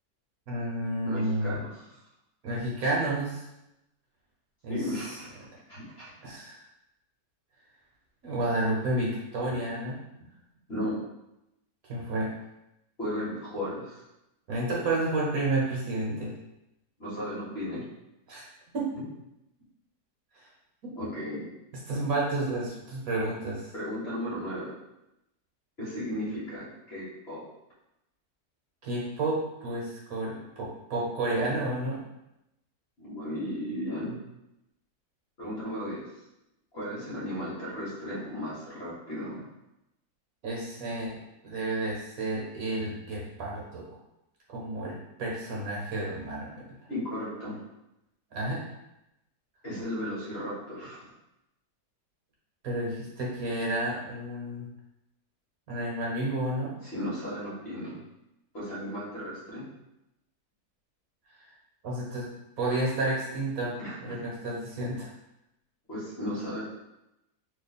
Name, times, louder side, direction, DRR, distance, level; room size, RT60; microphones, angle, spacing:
voice 1, 0.5-1.6 2.4-3.4 4.6-4.8 6.2-6.6 8.2-10.0 11.8-12.3 14.5-16.3 18.3-18.5 18.7-18.9 20.3-20.5 20.8-20.9 21.9-23.7 28.8-32.0 40.4-41.1 41.4-43.8 44.5-46.5 48.3-48.6 52.6-54.7 55.7-56.7 61.4-61.5 61.8-62.3 62.6-63.7 64.0-65.1, right 2 dB, 65° right, -4 dB, 1.1 m, -30 dB
voice 2, 1.1-2.0 4.7-6.1 10.7-11.0 13.0-14.0 16.1-16.2 17.0-17.8 21.0-21.5 23.7-24.7 25.8-27.4 33.0-34.2 35.4-36.1 36.7-39.5 46.9-47.6 49.6-51.0 56.8-58.0 58.5-59.6 63.8-64.2 65.9-66.6, equal, 40° left, -8 dB, 1.2 m, -35 dB
2.9 x 2.3 x 3.9 m, 0.89 s
omnidirectional pair, 1.8 m